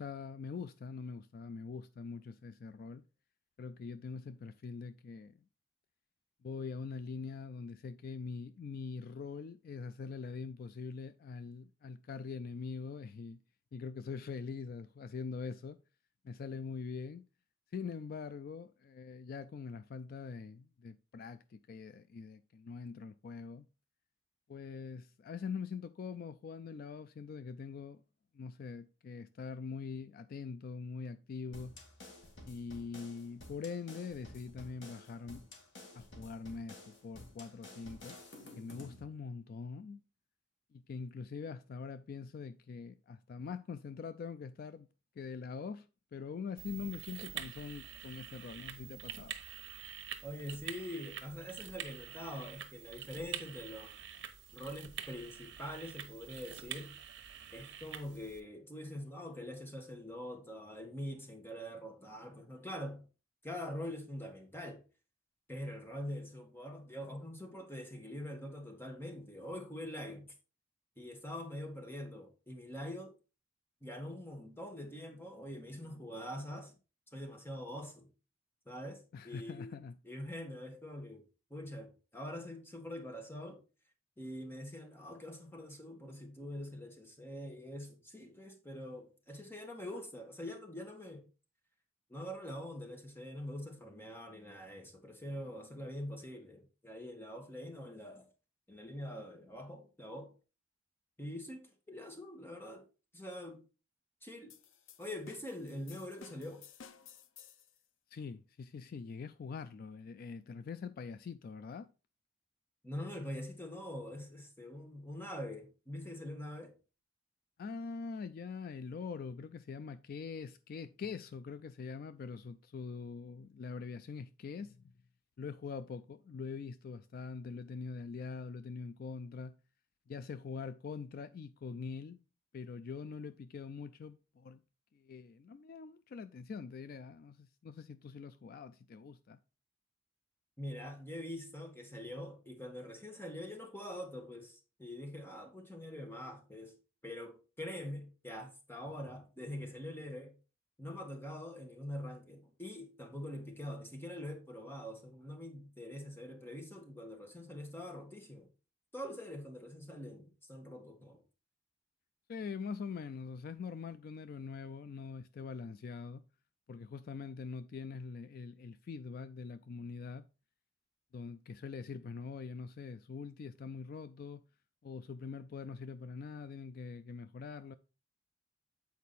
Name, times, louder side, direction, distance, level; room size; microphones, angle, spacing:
voice 1, 0.0-3.0 3.6-5.4 6.4-13.4 13.7-15.8 16.2-17.3 17.7-23.7 24.5-28.0 28.3-31.7 32.4-35.4 35.9-38.2 38.6-40.0 40.7-44.9 45.2-45.9 46.1-49.3 79.1-80.0 108.1-111.9 117.6-124.9 125.4-129.5 130.1-132.2 132.5-134.6 134.9-139.4 162.3-166.2 166.7-170.2 171.1-174.4 174.8-177.7, left 5 dB, 50° left, 0.3 m, -43 dB
sound 1, 31.5-39.0, left 1 dB, 70° left, 2.0 m, -52 dB
sound 2, 46.6-58.4, right 9 dB, 65° right, 1.1 m, -46 dB
voice 2, 50.2-53.9 54.5-56.9 57.5-63.0 63.4-64.8 65.5-70.3 71.0-73.1 73.8-76.8 77.1-78.1 78.6-79.8 80.0-81.2 81.5-83.6 84.2-91.3 92.1-98.3 98.7-100.3 101.2-102.8 103.1-103.6 104.2-104.5 105.0-106.6 112.8-116.7 140.6-146.7 147.0-150.3 150.8-158.5 158.9-161.2, left 1 dB, 10° left, 1.5 m, -44 dB
sound 3, 104.5-107.8, left 7 dB, 90° left, 0.6 m, -56 dB
8.3 x 4.6 x 4.1 m
head